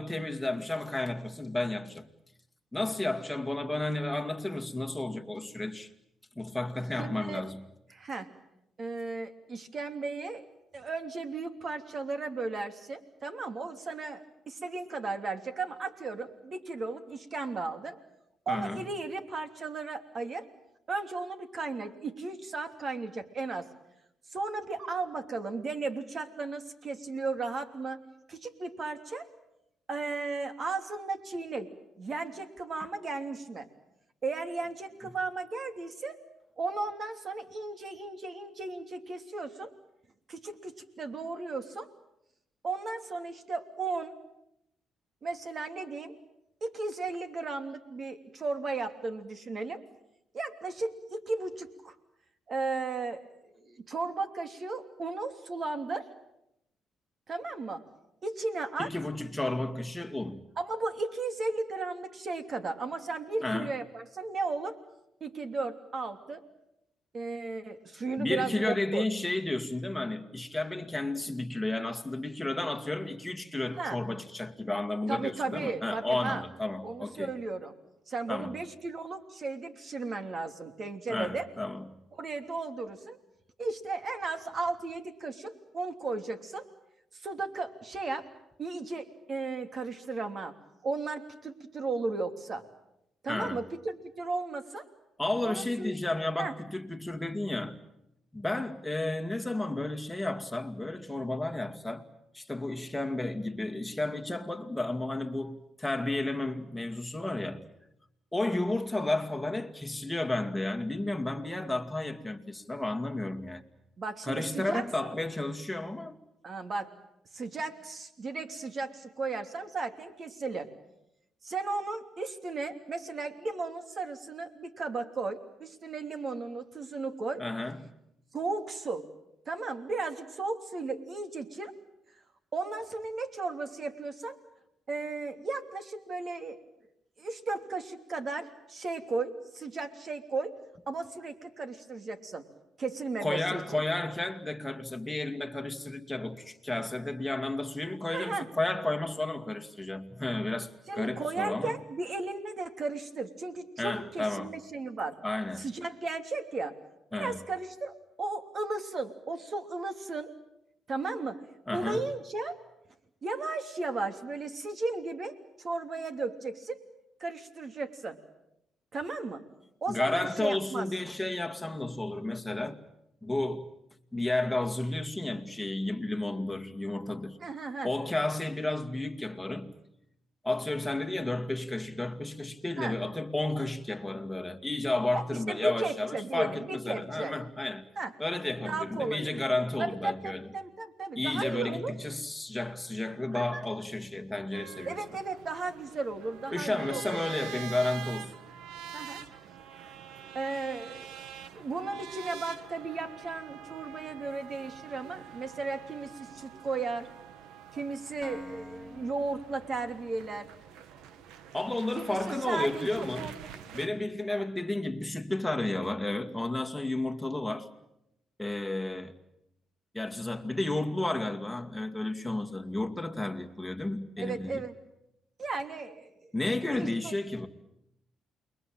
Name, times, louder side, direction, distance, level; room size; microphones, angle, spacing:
voice 1, 0.0-2.1 2.7-5.9 6.4-7.6 18.5-18.8 32.8-32.9 58.8-60.4 63.4-63.7 68.2-77.3 78.3-78.6 81.1-81.8 93.3-93.6 95.2-97.8 98.3-102.1 102.3-107.6 108.3-113.6 114.2-116.2 127.4-127.9 143.2-151.8 153.8-154.5 155.2-155.7 157.1-157.4 161.7-162.1 169.9-172.8 173.2-173.7 174.1-179.7 180.4-187.8 188.2-190.5 191.2-195.0 196.5-198.3 211.5-213.3 213.7-217.7 218.4-219.2 219.9-224.6 226.3-227.5, left 2 dB, 5° left, 2.3 m, -32 dB
voice 2, 7.0-7.4 7.9-8.3 8.8-10.4 10.7-18.0 18.5-20.5 20.9-23.7 24.3-28.0 28.3-29.3 29.9-31.7 32.0-33.7 34.2-36.2 36.6-39.7 40.3-41.9 42.6-44.2 45.2-46.1 46.6-49.8 50.3-51.9 52.5-53.2 53.6-56.1 57.3-57.8 58.2-58.9 60.6-64.8 65.2-66.4 67.1-69.0 73.7-74.0 75.1-76.4 76.8-77.7 78.1-81.5 82.1-83.2 83.6-86.7 87.2-88.3 88.6-90.5 90.8-92.6 93.2-94.8 95.4-96.0 96.4-96.5 114.0-115.1 116.4-116.9 117.3-120.7 121.4-127.4 128.3-129.1 129.5-131.7 132.5-134.4 134.9-136.6 137.2-140.5 140.9-142.4 142.8-143.8 148.1-148.5 150.9-155.2 155.6-156.7 157.1-160.3 160.9-161.4 161.7-162.5 163.2-166.8 167.2-168.2 168.9-169.4 169.8-170.9 177.4-177.9 182.8-182.9 185.1-187.4 188.0-188.1 188.6-189.4 189.8-191.9 193.3-193.6 194.8-197.2 198.9-199.2 200.3-201.1 201.5-207.1 207.7-210.5 212.0-213.4 214.3-214.4 224.2-224.7 225.4-226.3 226.7-227.1, right 3 dB, 45° right, 3.1 m, -35 dB
sound 1, 194.5-213.9, right 9 dB, 90° right, 1.5 m, -46 dB
Acoustic guitar, 208.2-212.1, left 1 dB, 15° right, 5.0 m, -48 dB
29.0 x 22.0 x 9.0 m
cardioid pair, 90°, 0 cm